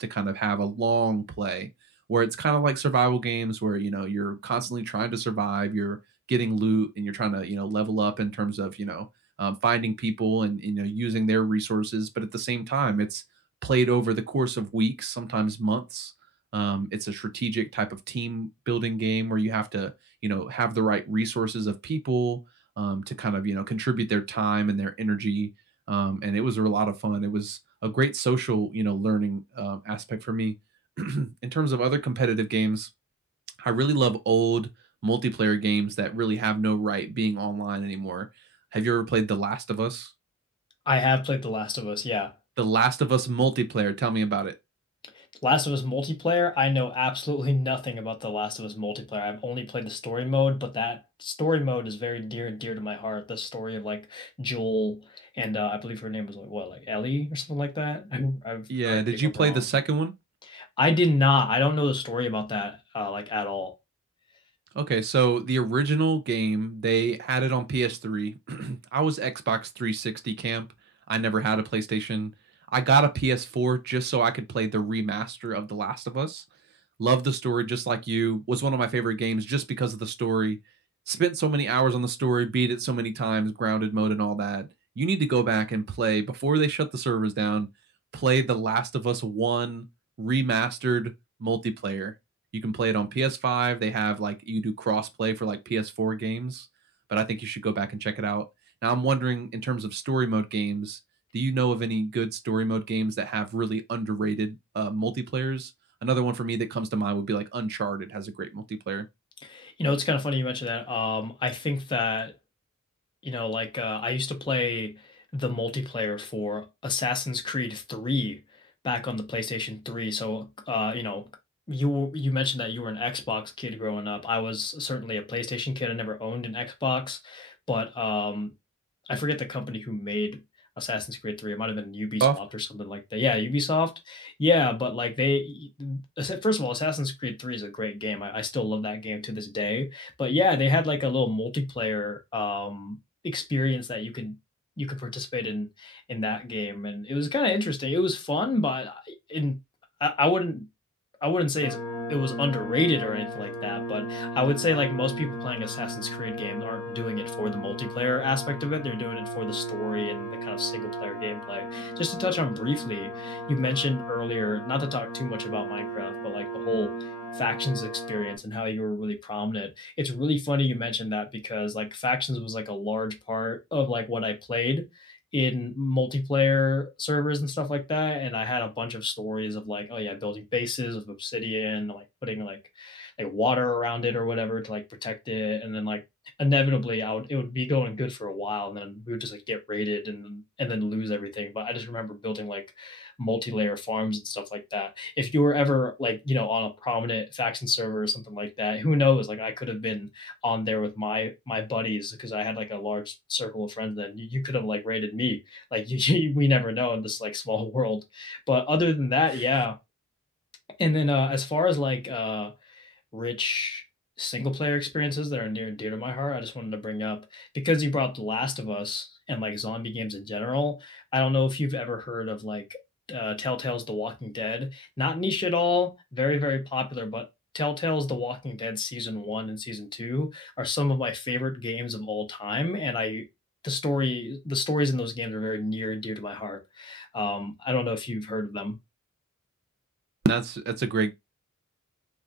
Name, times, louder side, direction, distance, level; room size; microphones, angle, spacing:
voice 1, 0.0-1.7 2.1-6.0 6.3-9.1 9.4-13.2 13.6-16.1 16.5-19.9 20.2-22.4 22.8-25.5 25.9-30.5 31.0-32.9 33.6-34.7 35.0-38.3 38.7-40.1 42.6-44.5 58.7-60.1 64.7-70.7 71.1-72.3 72.7-76.4 77.0-80.6 81.1-84.7 85.0-87.7 88.1-89.8 90.2-91.1 91.4-92.1 92.6-96.7 97.1-98.4 98.8-101.0 101.3-105.7 106.0-109.1 132.2-132.4 240.2-241.1, right 4 dB, 50° right, 0.3 m, -26 dB
voice 2, 40.9-42.3 45.1-59.6 60.5-63.7 109.4-112.3 113.2-118.4 118.8-121.3 121.7-128.5 129.1-130.4 130.8-143.0 143.2-144.3 144.8-149.6 150.0-150.6 151.2-151.8 152.1-167.1 167.3-186.0 186.4-209.8 210.8-213.8 214.2-222.8 223.1-227.3 227.5-233.3 233.6-238.8, left 3 dB, 20° left, 0.4 m, -28 dB
sound 1, 151.6-168.4, right 1 dB, 5° right, 0.9 m, -35 dB
3.3 x 2.3 x 2.5 m
head